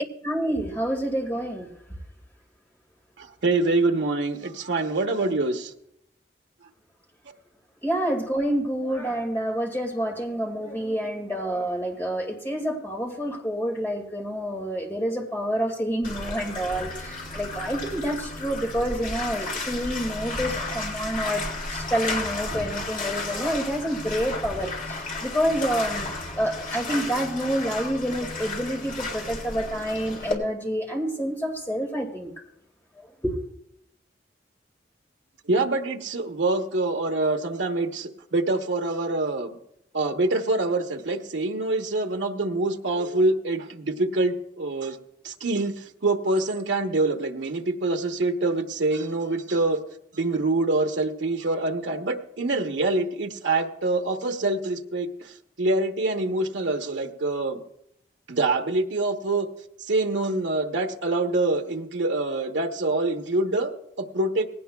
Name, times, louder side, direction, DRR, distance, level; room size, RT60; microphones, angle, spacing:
voice 1, 0.2-1.7 7.8-21.4 21.7-32.3 33.2-33.3, equal, 10° left, 1 dB, 2.0 m, -28 dB
voice 2, 3.2-5.7 35.5-39.6 39.9-45.0 45.2-49.8 50.1-57.6 58.3-59.5 59.8-64.5, right 2 dB, 85° right, 5 dB, 0.9 m, -25 dB
Bathtub (filling or washing), 16.0-30.3, left 2 dB, 45° left, 2.2 m, -33 dB
19.5 x 16.5 x 2.3 m, 0.77 s
head